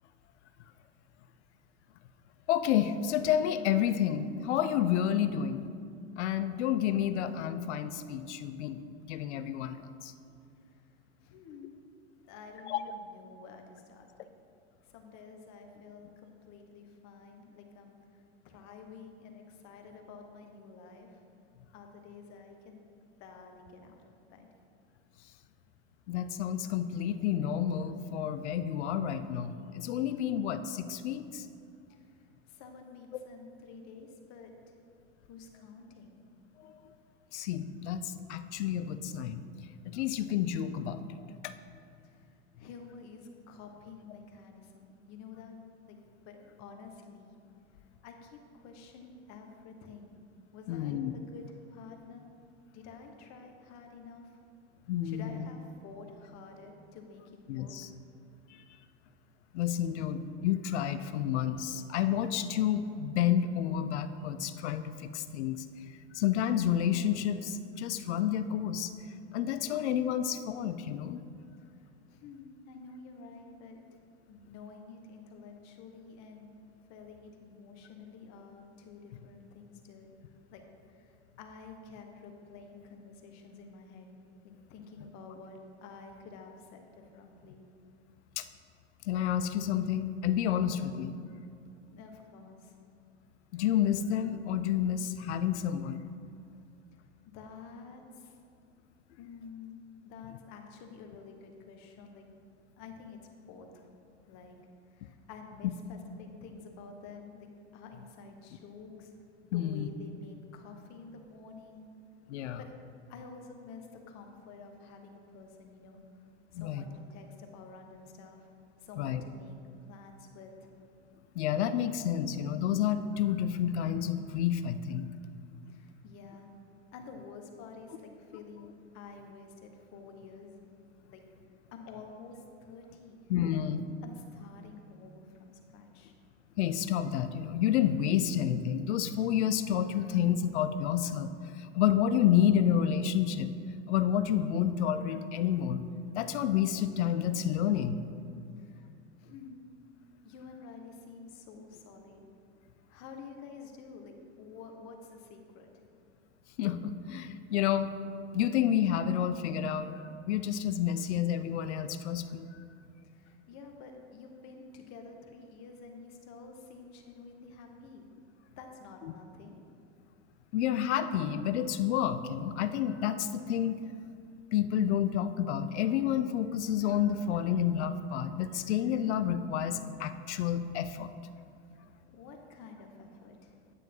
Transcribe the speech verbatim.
Okay, so tell me everything. How are you really doing? And don't give me the I'm fine speech you've been giving everyone else. Hmm, I don't even know where to start. Like, some days I feel completely fine, like I'm thriving and excited about my new life. Other days I can barely get out of bed. That sounds completely normal for where you are right now. It's only been, what, six weeks? Seven weeks and three days, but who's counting? See, that's actually a good sign. At least you can joke about it. Humor is coping mechanism. You know that? Like, but honestly, I keep questioning everything. Was I a good partner? Did I try hard enough? Should I have fought harder to make it work? Yes. Listen, dude, you tried for months. I watched you bend over backwards trying to fix things. Sometimes relationships just run their course, and that's not anyone's fault, you know? Hmm, I know you're right, but knowing it intellectually and feeling it emotionally are two different things, dude. Like, I kept replaying conversations in my head, like thinking about what I could have said differently. Can I ask you something? And be honest with me. Of course, Do you miss them or do you miss having someone? that's mm, that's actually a really good question. Like, I think it's both. Like, I miss specific things about them, like our inside jokes, the way they made coffee in the morning. Yeah, But I also miss the comfort of having a person, you know, someone right, to text about random stuff, someone right. to make plans with. Yeah, that makes sense. You know, those are two different kinds of grief, I think. Yeah. And the worst part is like feeling I wasted four years. Like, I'm almost thirty and I'm starting over from scratch. Hey, stop that. You know, you didn't waste anything. Those four years taught you things about yourself, about what you need in a relationship, about what you won't tolerate anymore. That's not wasted time, that's learning. Hmm. You and Riley seem so solid. How do you guys do? Like, what, what's the secret? You know, you think we have it all figured out. We're just as messy as everyone else, trust me. Yeah, but you've been together three years and you still seem genuinely happy. That's not nothing. We are happy, but it's work, you know. I think that's the thing people don't talk about. Everyone focuses on the falling in love part, but staying in love requires actual effort. What kind of effort?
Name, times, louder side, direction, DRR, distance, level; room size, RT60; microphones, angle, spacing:
voice 1, 2.5-5.6 6.2-8.8 9.1-10.1 12.7-12.8 26.1-31.4 37.3-39.4 39.9-41.0 50.7-51.1 54.9-55.5 57.5-57.9 59.5-65.6 66.1-68.9 69.3-71.2 88.4-88.5 89.1-91.2 93.5-96.0 105.6-105.7 109.5-109.9 112.3-112.6 116.5-116.8 119.0-119.2 121.4-125.0 133.3-133.8 136.6-141.3 141.7-143.5 143.9-145.8 146.1-148.0 156.6-157.9 158.3-159.9 160.2-162.4 170.5-173.8 174.5-181.1, left 10 dB, 70° left, 11 dB, 0.6 m, -29 dB
voice 2, 11.2-11.7 12.2-14.3 14.8-18.0 18.4-21.2 21.7-22.8 23.2-24.5 31.9-34.8 35.2-36.2 42.0-45.5 45.9-46.0 46.2-47.3 48.0-50.2 50.5-52.3 52.7-54.4 55.0-57.7 71.8-73.8 74.3-76.5 76.9-80.1 80.5-84.1 84.7-87.6 91.8-92.8 97.3-98.4 99.2-99.8 100.0-102.3 102.8-103.2 103.4-103.8 104.3-104.6 104.9-109.1 109.4-111.9 112.6-112.7 113.1-116.0 116.5-118.5 118.8-119.6 119.9-120.7 125.7-126.5 126.9-130.6 131.1-131.2 131.7-133.2 133.5-133.6 134.0-136.1 148.6-148.9 149.2-149.7 150.2-152.2 152.9-155.8 163.1-168.1 168.5-169.6 182.1-183.5, left 5 dB, 50° left, 4 dB, 1.4 m, -50 dB
9.5 x 8.9 x 3.8 m, 2.4 s
hypercardioid pair, 100°, 35 cm